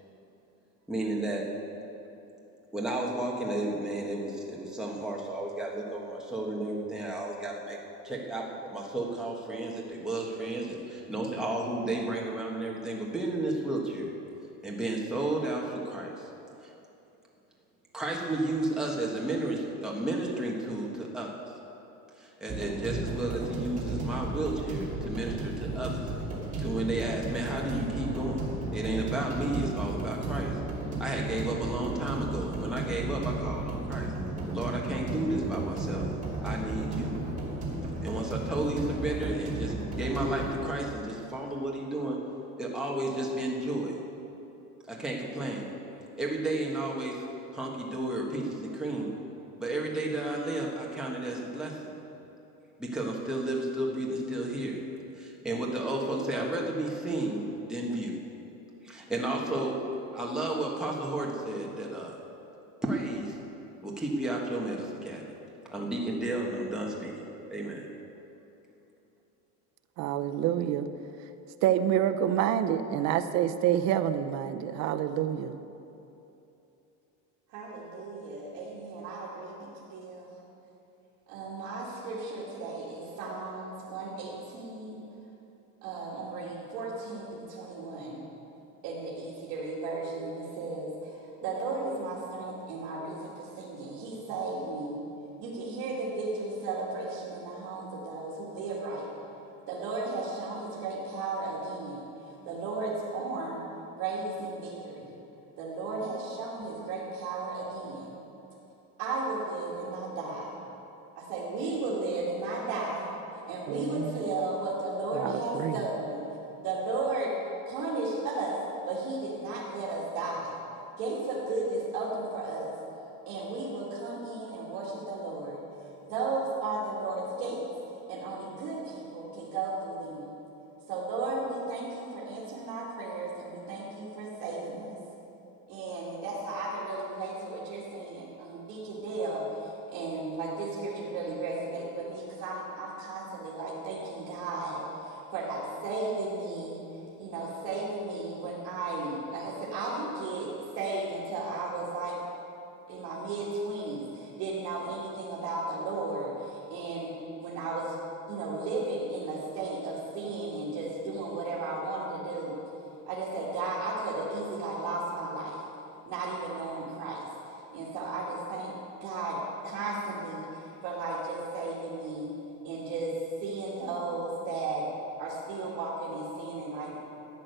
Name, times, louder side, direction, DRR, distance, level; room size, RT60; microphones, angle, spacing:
voice 1, 0.9-1.5 2.7-7.8 8.0-14.1 14.6-16.3 17.9-21.3 22.2-26.1 26.6-28.4 28.7-30.6 31.0-34.1 34.5-36.1 36.4-37.2 38.0-42.2 42.6-44.0 44.9-45.7 46.2-47.2 47.5-49.1 49.6-51.9 52.8-54.8 55.2-58.2 58.8-59.8 60.1-62.2 62.8-63.4 63.8-65.3 65.7-67.1 67.5-67.9, right 1 dB, ahead, -3 dB, 1.3 m, -32 dB
sound 1, 22.5-40.6, right 2 dB, 20° right, 2.4 m, -34 dB
voice 2, 70.0-70.9 71.6-75.6 113.7-114.3 115.1-115.9, right 10 dB, 45° right, 10 dB, 0.6 m, -28 dB
voice 3, 77.5-80.4 81.3-85.0 85.8-88.3 88.8-95.0 95.4-99.1 99.7-103.6 104.0-105.2 105.6-108.1 109.0-110.6 111.2-113.1 113.4-116.2 116.6-117.3 117.7-118.6 118.8-120.5 121.0-122.7 123.3-127.6 128.1-130.3 130.9-135.0 135.7-146.8 147.2-152.2 152.9-158.0 158.3-162.6 163.1-165.6 166.1-169.4 169.6-172.3 172.6-174.9 175.2-176.9, right 3 dB, 70° right, -8 dB, 2.5 m, -35 dB
13.5 x 8.7 x 6.6 m, 2.9 s
cardioid pair, 170°, 38 cm